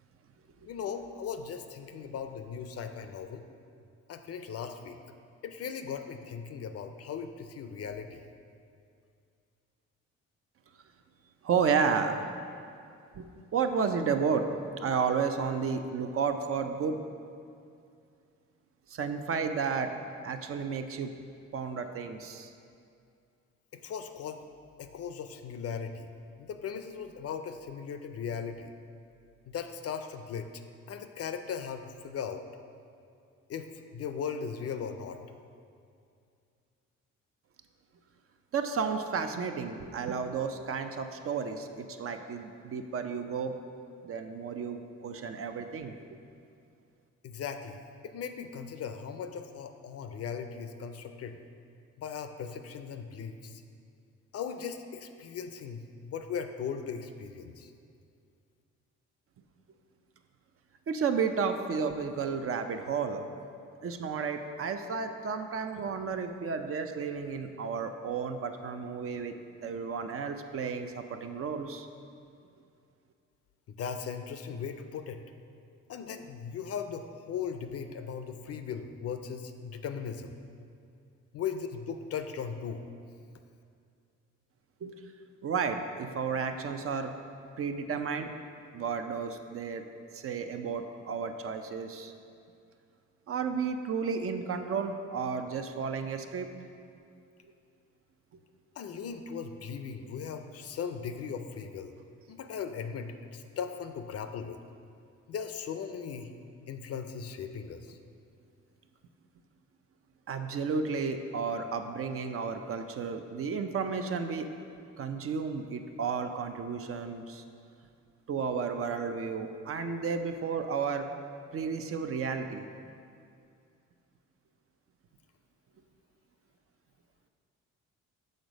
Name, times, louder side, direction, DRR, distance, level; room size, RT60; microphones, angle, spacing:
voice 1, 0.7-3.5 4.1-5.0 5.4-8.2 23.8-24.4 24.8-26.1 26.4-28.7 29.5-30.5 30.9-32.4 33.5-33.7 33.9-35.2 47.2-51.4 52.0-53.6 54.3-57.7 73.7-75.2 75.9-80.3 81.3-82.8 98.8-101.9 102.3-104.6 105.3-106.3 106.7-108.0, left 7 dB, 55° left, 8 dB, 0.5 m, -38 dB
voice 2, 11.4-12.3 13.2-14.5 14.8-17.0 18.9-19.9 20.2-21.1 21.5-22.5 38.5-43.5 44.0-45.9 60.9-63.2 63.8-69.3 69.6-71.9 84.8-84.9 85.4-87.1 87.6-88.3 88.7-89.8 90.1-92.1 93.3-96.5 110.3-114.5 115.0-117.4 118.3-121.1 121.5-122.6, right 5 dB, 50° right, 7 dB, 0.5 m, -32 dB
6.5 x 4.0 x 5.1 m, 2.4 s
cardioid pair, 90°, 30 cm